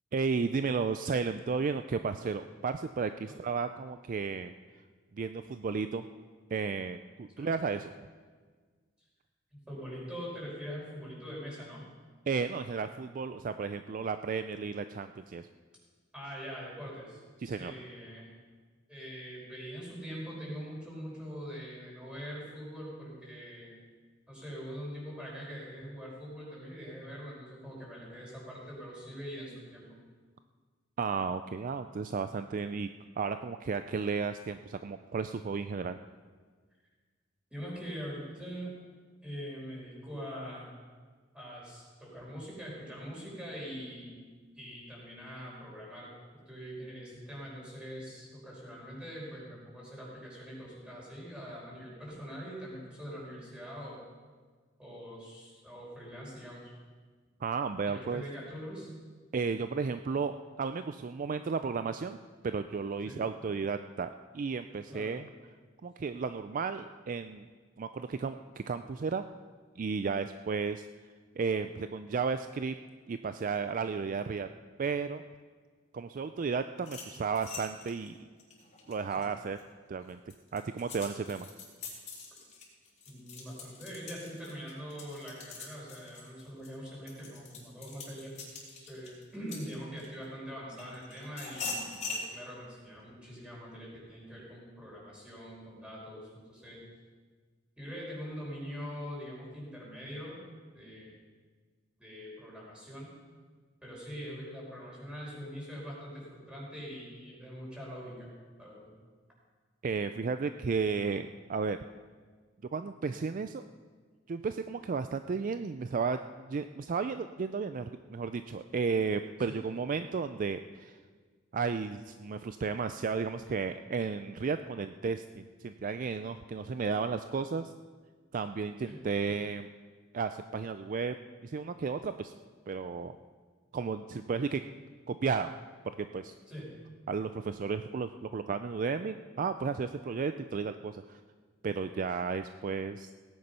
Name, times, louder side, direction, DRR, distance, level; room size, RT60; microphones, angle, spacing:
voice 1, 0.1-4.5 5.1-6.0 6.5-7.9 12.3-15.5 17.4-17.7 31.0-32.9 33.2-36.0 57.4-58.2 59.3-62.2 62.4-65.3 65.8-67.5 67.8-69.2 69.8-70.9 71.4-72.7 73.1-74.5 74.8-75.2 75.9-78.3 78.9-79.6 79.9-80.2 80.5-81.5 109.8-111.8 112.7-113.6 114.3-116.2 116.5-121.0 121.5-127.7 128.3-129.7 130.1-131.2 131.4-132.3 132.7-133.2 133.7-134.6 135.1-135.5 135.8-136.3 137.1-141.2 141.6-143.1, right 5 dB, 45° right, 10 dB, 0.4 m, -33 dB
voice 2, 9.7-11.8 16.1-18.3 18.9-23.7 24.3-29.9 37.5-38.7 39.2-40.7 41.3-44.2 44.6-46.1 46.5-54.0 54.8-56.7 57.9-58.9 63.0-63.2 64.9-65.1 79.1-79.3 83.1-88.3 88.8-96.9 97.8-100.4 100.7-101.1 102.0-103.1 103.8-108.3 108.6-108.9 119.5-119.6 128.8-129.0 136.5-136.7, equal, 5° right, -5 dB, 5.3 m, -43 dB
sound 1, 76.8-79.6 80.1-90.2 90.8-92.3, left 3 dB, 40° left, 3.8 m, -43 dB
17.5 x 9.6 x 5.5 m, 1.5 s
head